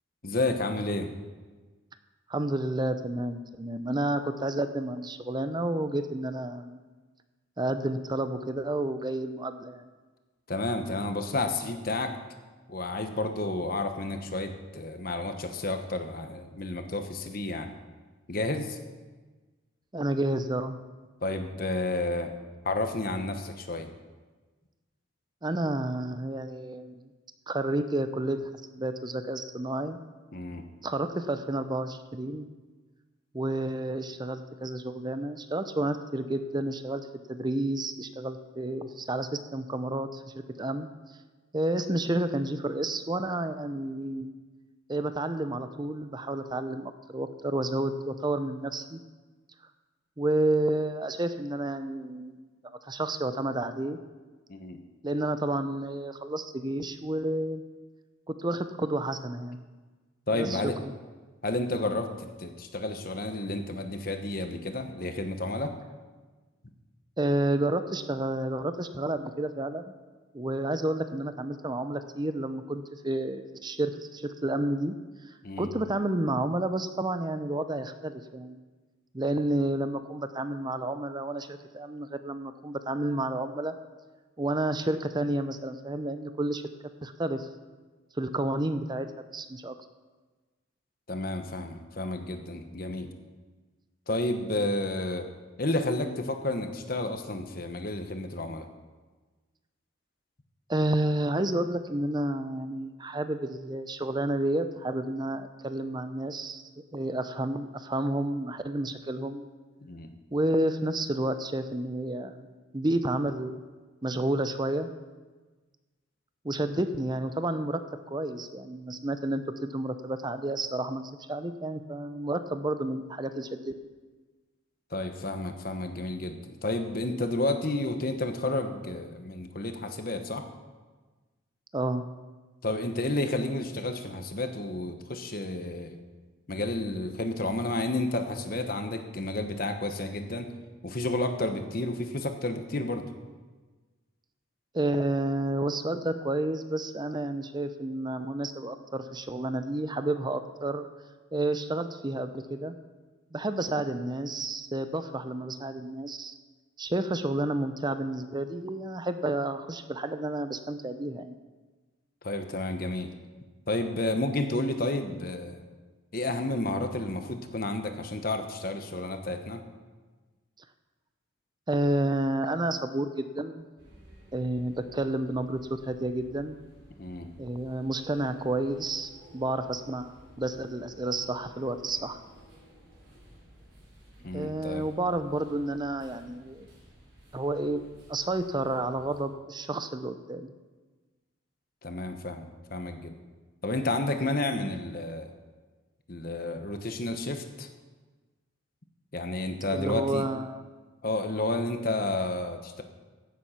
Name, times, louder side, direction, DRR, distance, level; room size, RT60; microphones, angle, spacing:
voice 1, 0.2-1.1 10.5-12.1 12.7-17.7 18.3-18.8 21.2-22.3 22.6-23.9 30.3-30.6 54.5-54.8 60.3-60.7 61.4-65.7 75.4-75.7 91.1-93.1 94.1-95.2 95.6-98.7 109.8-110.1 124.9-130.5 132.6-136.0 136.5-140.5 140.8-143.0 162.2-163.1 163.7-165.6 166.1-169.6 177.0-177.3 184.2-184.9 191.8-193.1 193.6-195.3 196.1-197.7 199.1-200.3 201.0-202.8, left 2 dB, 45° left, 7 dB, 1.0 m, -31 dB
voice 2, 2.3-6.8 7.6-9.8 19.9-20.8 25.4-27.1 27.5-28.4 28.7-30.0 30.8-32.5 33.3-40.2 40.6-40.9 41.5-44.3 44.9-49.0 50.2-54.0 55.0-57.6 58.3-59.6 60.3-60.9 67.2-69.9 70.3-74.9 75.2-78.6 79.1-83.7 84.4-86.6 87.0-87.5 88.2-89.1 89.3-89.7 100.7-106.6 106.9-109.5 110.3-112.5 112.7-113.6 114.0-114.9 116.4-117.8 118.1-123.7 131.7-132.1 144.7-150.9 151.3-152.7 153.3-156.3 156.8-161.4 171.7-173.6 174.3-176.6 177.4-182.2 184.3-186.7 187.3-187.8 188.1-190.5 199.7-200.6, right 1 dB, 20° right, 10 dB, 0.6 m, -30 dB
sound 1, 173.8-189.2, equal, 65° right, 4.7 m, -55 dB
15.5 x 7.4 x 5.7 m, 1.3 s
head